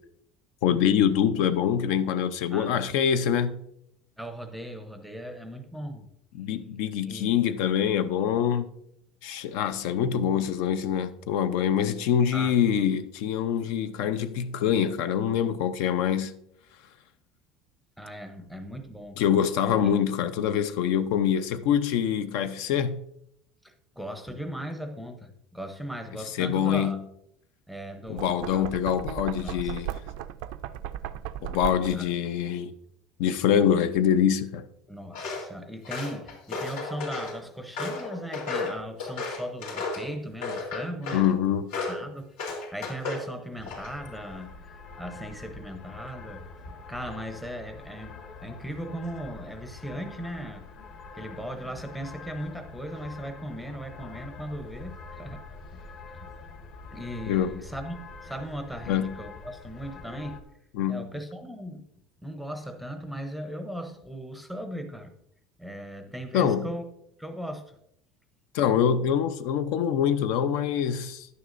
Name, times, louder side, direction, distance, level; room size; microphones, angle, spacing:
voice 1, 0.6-3.6 6.4-8.7 9.2-16.3 19.2-23.0 26.4-27.0 28.1-29.9 31.4-32.7 33.2-34.7 41.1-41.7 57.3-57.5 58.9-59.1 60.8-61.1 66.3-66.7 68.5-71.3, left 9 dB, 65° left, 0.5 m, -25 dB
voice 2, 4.2-6.1 7.0-7.3 12.3-12.6 18.0-19.3 19.7-19.9 23.6-27.0 27.7-28.8 29.4-29.7 31.9-32.1 34.9-44.6 45.0-50.6 51.1-55.4 55.7-56.3 56.9-60.4 60.9-61.9 62.2-65.1 65.6-66.8 67.2-67.8, equal, ahead, 0.6 m, -38 dB
Knock, 28.0-32.2, right 12 dB, 65° right, 0.4 m, -36 dB
Walk footsteps, 35.1-35.5 35.8-37.3 37.8-40.1 40.4-41.3 41.7-42.0 42.4-43.3 43.6-44.1, left 3 dB, 90° left, 3.1 m, -33 dB
sound 1, 43.6-60.4, left 4 dB, 45° left, 1.2 m, -45 dB
11.0 x 9.5 x 2.5 m
cardioid pair, 175°, 0 cm